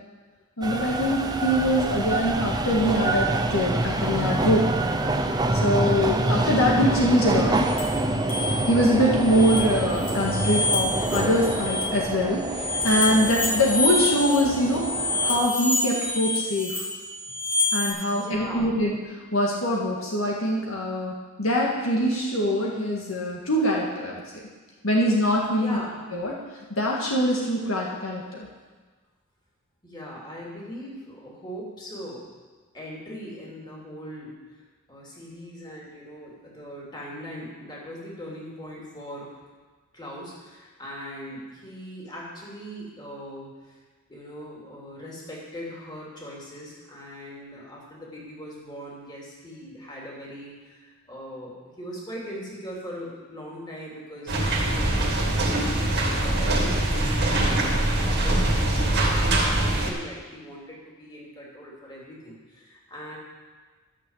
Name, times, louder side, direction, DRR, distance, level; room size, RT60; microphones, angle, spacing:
voice 1, 0.6-4.7 5.5-7.6 8.7-14.9 15.2-16.8 17.7-24.1 24.8-25.8 26.1-26.4 26.7-28.5, equal, 70° left, -3 dB, 2.0 m, -23 dB
sound 1, 0.6-15.5, right 2 dB, 20° right, 0.7 m, -26 dB
sound 2, 7.6-8.8 9.1-11.8 12.3-17.9, left 2 dB, 85° left, 3.7 m, -27 dB
voice 2, 18.1-18.7 25.6-26.2 29.8-32.3 32.7-34.3 34.9-39.4 39.9-43.8 44.1-63.2, equal, 20° left, -4 dB, 3.1 m, -40 dB
sound 3, 54.3-59.9, right 1 dB, 55° right, 2.2 m, -23 dB
12.5 x 6.6 x 7.4 m, 1.4 s
head